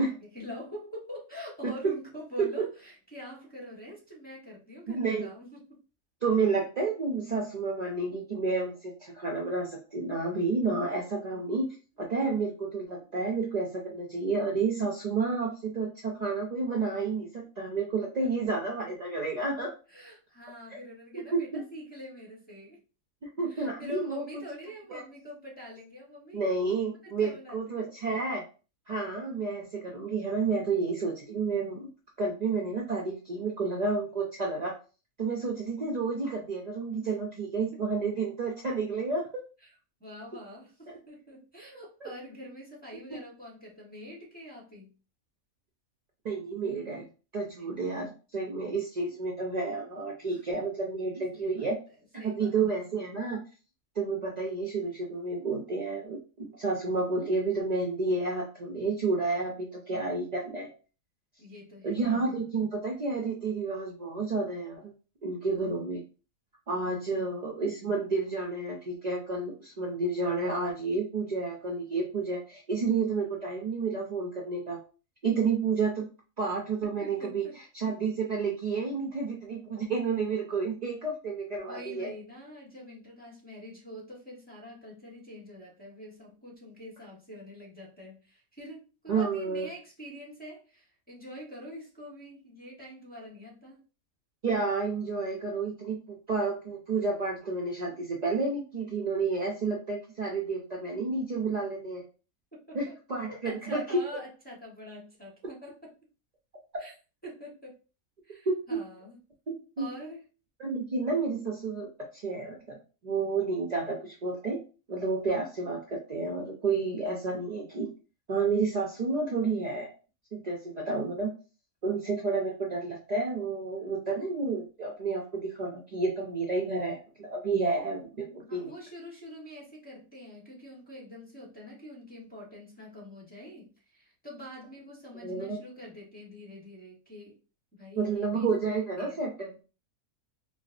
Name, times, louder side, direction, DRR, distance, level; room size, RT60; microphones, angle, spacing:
voice 1, 0.0-5.8 18.0-18.5 19.9-22.8 23.5-26.5 27.0-27.9 37.0-37.1 37.7-37.8 39.6-39.7 40.0-44.9 50.3-50.4 51.3-52.8 61.4-62.7 67.1-67.3 76.8-77.6 81.6-93.8 102.5-102.9 103.3-105.9 106.8-106.9 107.2-107.7 108.2-109.2 109.8-110.2 128.4-137.4 137.7-138.4 139.0-139.2, left 1 dB, 10° left, -4 dB, 0.8 m, -45 dB
voice 2, 4.9-5.3 6.2-19.7 21.3-21.6 23.2-24.4 24.9-25.0 26.3-28.4 28.9-31.9 32.2-34.7 35.2-39.3 40.9-41.0 42.0-42.1 46.2-47.0 47.3-51.8 52.1-53.4 54.0-60.7 61.8-64.9 65.2-66.0 66.7-74.8 75.2-76.1 76.4-77.4 77.7-82.1 89.1-89.7 94.4-102.0 102.7-104.0 108.5-108.6 109.5-109.9 110.6-111.9 112.1-112.8 113.0-114.6 114.9-117.9 118.3-119.9 120.3-121.3 121.8-128.7 135.2-135.6 138.0-139.6, right 4 dB, 65° right, 0 dB, 0.4 m, -30 dB
4.3 x 2.0 x 2.5 m, 0.34 s
omnidirectional pair, 1.4 m